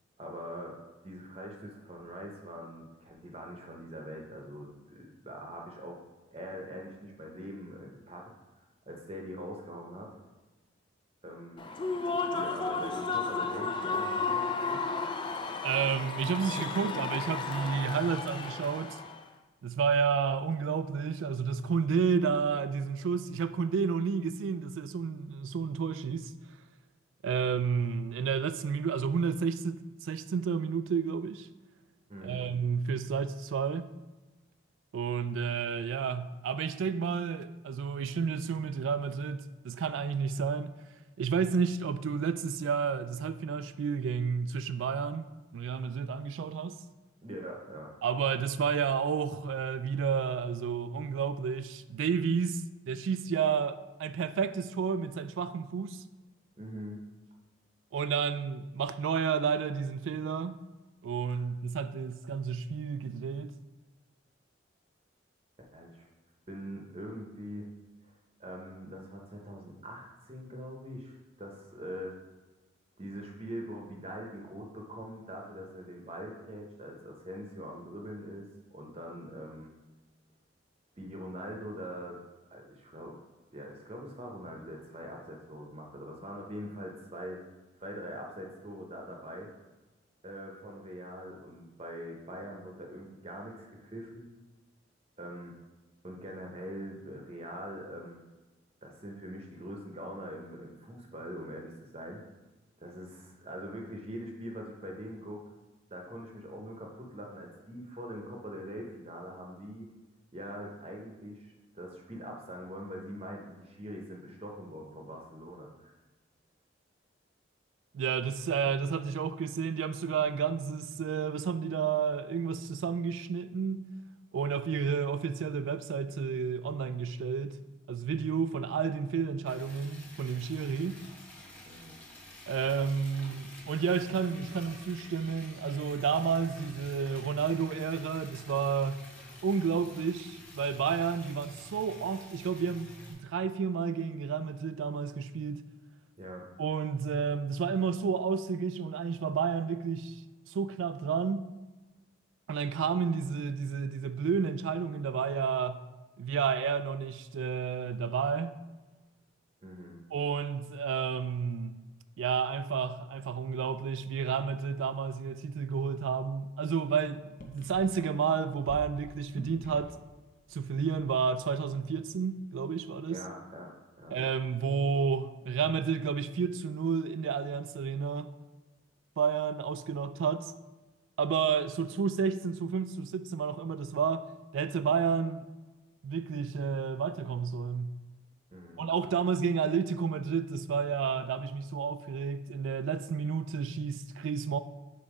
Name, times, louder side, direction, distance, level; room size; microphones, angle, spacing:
voice 1, 0.2-0.8 1.0-6.0 6.3-8.3 8.9-10.1 11.2-11.6 12.3-14.8 32.1-32.5 47.2-47.9 56.6-57.0 65.7-66.1 66.5-67.7 68.0-68.1 68.4-72.2 73.0-79.7 81.0-82.2 82.5-83.2 83.5-87.4 87.8-89.5 90.2-94.3 95.2-95.5 96.0-98.2 98.8-102.2 102.8-105.4 105.9-109.9 110.3-115.9 131.7-132.0 146.2-146.5 159.6-160.0 173.1-174.2 188.5-188.8, equal, 30° right, 0.8 m, -43 dB
Human voice / Cheering / Applause, 11.6-19.2, left 4 dB, 25° left, 0.3 m, -33 dB
voice 2, 15.6-19.0 19.6-26.3 27.2-31.5 32.2-33.9 34.9-40.7 41.2-45.3 45.5-46.8 48.0-56.0 57.9-60.6 61.0-63.5 117.9-123.9 124.3-127.6 127.9-131.0 132.5-139.0 139.4-145.6 146.6-150.2 150.5-151.5 152.5-155.8 156.2-158.5 160.1-161.7 162.2-169.9 170.5-173.2 174.1-178.3 179.2-180.5 181.2-184.2 184.5-185.5 186.0-188.0 188.8-194.6, right 6 dB, 90° right, 0.3 m, -31 dB
Liquid, 129.5-143.1, left 1 dB, 10° left, 1.0 m, -50 dB
sound 1, 167.2-170.1 170.4-171.5 171.7-172.1, left 1 dB, 45° left, 0.7 m, -48 dB
5.4 x 3.9 x 4.8 m
head